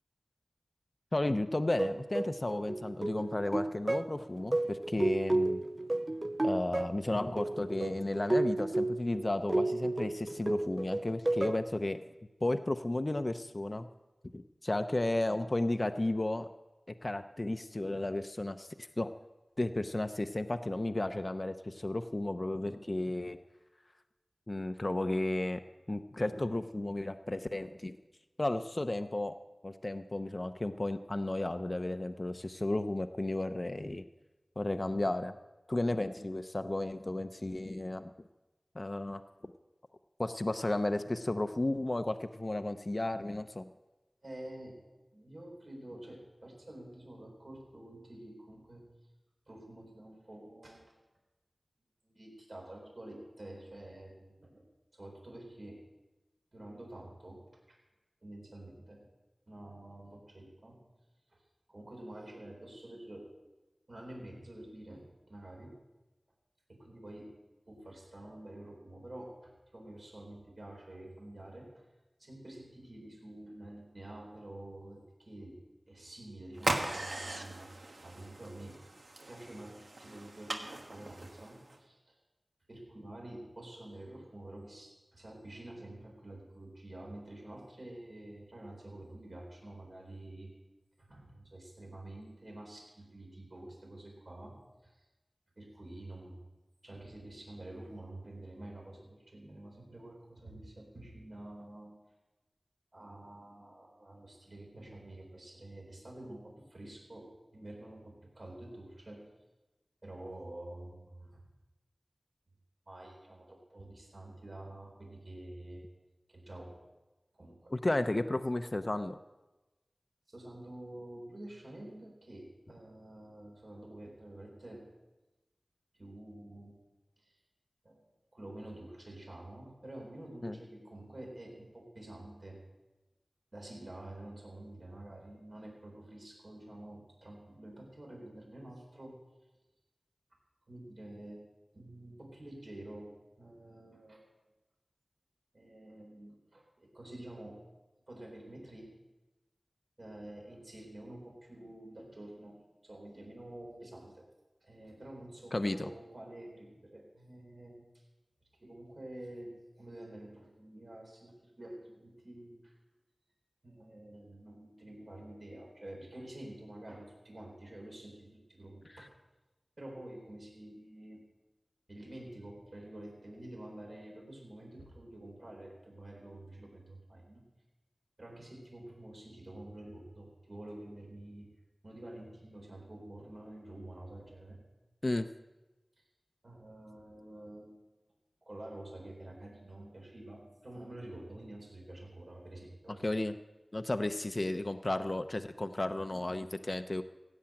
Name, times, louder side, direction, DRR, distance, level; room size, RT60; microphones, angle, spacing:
voice 1, 1.1-5.6 6.4-12.0 12.4-13.9 14.3-16.5 17.0-18.7 19.0-19.1 19.6-23.4 24.5-25.6 25.9-28.0 28.4-29.3 29.6-34.0 34.6-35.3 35.7-38.1 38.7-39.5 40.2-43.7 117.7-119.2 130.4-130.6 155.5-155.9 168.9-169.1 185.0-185.3 192.9-193.4 193.7-197.0, left 2 dB, 45° left, 9 dB, 0.7 m, -33 dB
sound 1, 1.8-11.7, right 2 dB, 40° right, 0.4 m, -32 dB
voice 2, 44.2-44.8 45.1-48.9 49.5-50.8 52.0-54.6 54.9-55.8 56.5-57.4 57.7-57.8 58.2-59.0 59.5-60.8 61.3-61.4 61.7-63.3 63.9-65.8 66.7-67.3 67.7-71.7 72.2-75.6 75.9-78.8 79.3-82.2 82.7-90.5 91.0-95.0 95.6-96.4 96.8-101.9 102.9-109.3 110.0-111.4 112.9-115.8 116.3-116.8 117.4-117.7 120.3-124.8 125.9-126.7 127.2-127.4 127.8-128.1 128.3-132.6 133.5-139.2 140.7-141.4 141.7-143.1 143.4-144.3 145.5-147.6 148.1-148.9 150.0-152.6 152.8-154.3 154.6-157.8 158.6-162.7 163.6-169.1 169.8-171.2 171.9-177.4 178.2-181.5 181.8-184.6 186.0-186.1 186.4-187.7 188.4-193.1, right 1 dB, 65° right, -1 dB, 4.4 m, -48 dB
flare fire real dull crack, 76.6-81.8, right 2 dB, 85° right, 1.5 m, -39 dB
16.0 x 7.4 x 8.8 m, 1.1 s
wide cardioid pair, 40°, 0 cm